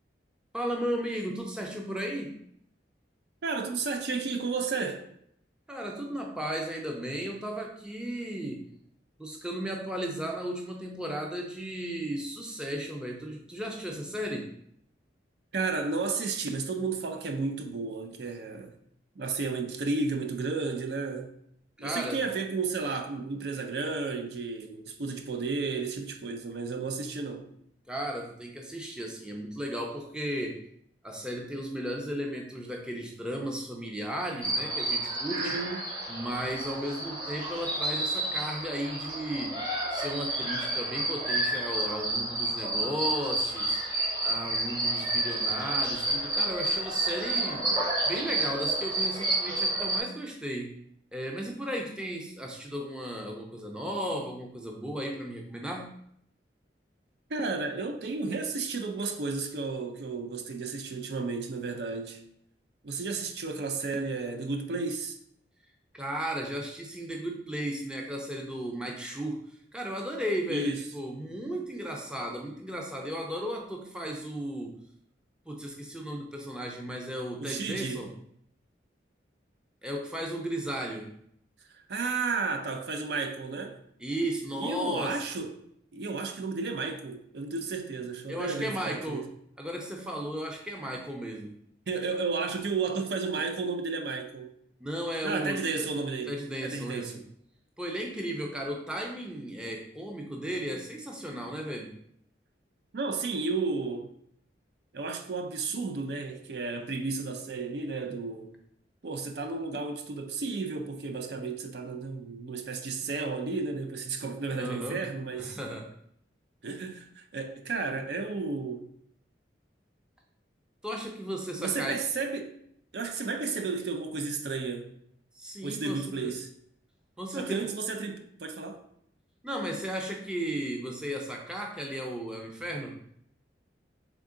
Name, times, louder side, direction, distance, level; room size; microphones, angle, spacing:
voice 1, 0.5-2.4 5.7-8.7 9.2-14.5 21.8-22.2 27.9-30.6 31.0-35.6 36.1-39.6 39.9-43.8 44.2-47.6 48.0-50.8 51.1-55.9 65.9-74.8 75.5-78.1 79.8-81.1 84.0-85.2 88.3-89.3 89.6-91.5 94.8-95.9 96.3-97.2 97.8-101.9 114.5-115.0 115.4-115.9 120.8-122.0 125.4-126.4 127.2-127.7 129.4-133.0, equal, 5° right, 0.5 m, -35 dB
voice 2, 3.4-5.1 15.5-18.8 19.2-21.3 21.8-27.5 35.4-35.9 57.3-62.2 62.8-65.2 70.5-70.8 77.4-78.1 81.7-83.8 84.5-85.6 85.9-89.3 91.9-94.5 95.2-97.2 102.9-104.1 104.9-108.5 109.0-115.6 116.6-118.9 121.6-122.5 122.9-124.9 125.6-126.5 127.3-128.8, right 4 dB, 65° right, 0.5 m, -33 dB
sound 1, 34.4-50.0, right 2 dB, 20° right, 0.9 m, -30 dB
3.6 x 3.5 x 3.7 m
head